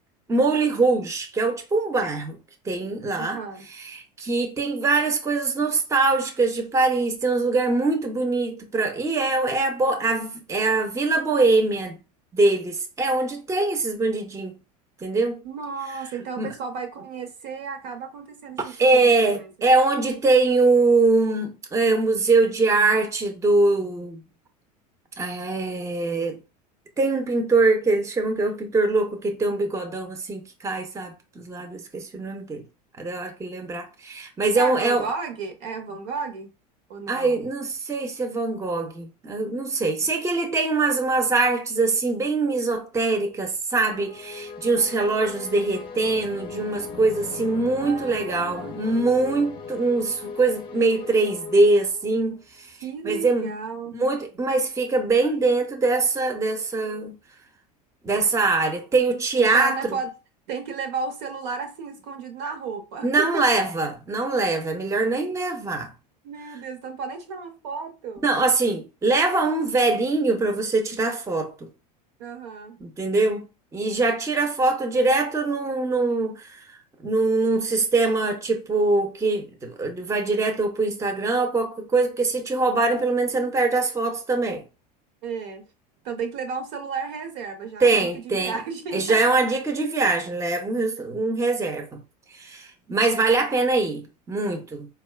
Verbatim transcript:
Moulin Rouge, que é o tipo um bairro que tem lá, uhum. que tem várias coisas nostálgicas de Paris, tem uns lugares muito bonitos, pra... e é, é, a, a, é a Vila Boêmia deles, é onde tem esses bandidinhos, entendeu? Nossa, então o pessoal vai conhecer e acaba acontecendo isso. É, é onde tem o, é, o Museu de Arte do... É, tem um pintor que eles chamam que é um pintor louco, que tem um bigodão assim que cai, sabe, dos lados, eu esqueci o nome dele. Agora que lembrar. Mas é, é um. É Van Gogh? É Van Gogh? Ou não? Ai, não sei se é Van Gogh. Eu não sei. Sei que ele tem umas, umas artes assim, bem esotéricas, sabe? De uns relógios derretendo, de umas coisas assim, muito legal. Muito. Uns coisas meio três D, assim. Que mas legal. É muito. Mas fica bem dentro dessa, dessa, dessa área. Tem o teatro. Tem que levar o celular assim, escondido na roupa. Não leva, não leva. É melhor nem levar. Meu Deus, então não pode nem tirar uma foto. Não, assim, leva um velhinho para você tirar foto. Uhum. Entendeu? E já tira foto direto num, num, num sistema, tipo, que vai direto pro Instagram ou qualquer coisa, porque se te roubarem, pelo menos você não perde as fotos também. É. Então tem que levar um celular reserva. Já tem, tem. Viagem. Já é uma dica de viagem, leva um, um reserva. Mas vale a pena ir, muito.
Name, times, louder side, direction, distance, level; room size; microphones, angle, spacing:
voice 1, 0.3-2.4 2.6-3.4 3.8-12.0 12.3-14.5 15.0-15.4 16.4-16.5 18.8-24.2 25.2-26.4 27.0-32.6 33.0-35.1 37.1-52.7 53.0-53.5 53.9-57.1 58.0-60.0 63.0-65.9 68.2-71.5 72.8-73.5 73.7-76.6 77.0-84.6 87.8-88.6 88.9-92.0 92.3-94.9, right 3 dB, 15° right, 0.6 m, -23 dB
voice 2, 3.2-3.6 15.4-19.5 34.6-36.5 36.9-37.4 47.8-49.0 52.8-54.0 59.4-60.1 60.5-63.5 66.2-68.3 72.2-72.8 85.2-85.6 86.0-89.6, right 5 dB, 65° right, 0.9 m, -33 dB
sound 1, 44.0-52.4, left 5 dB, 25° left, 0.6 m, -39 dB
4.1 x 2.2 x 2.2 m
hypercardioid pair, 85°, 21 cm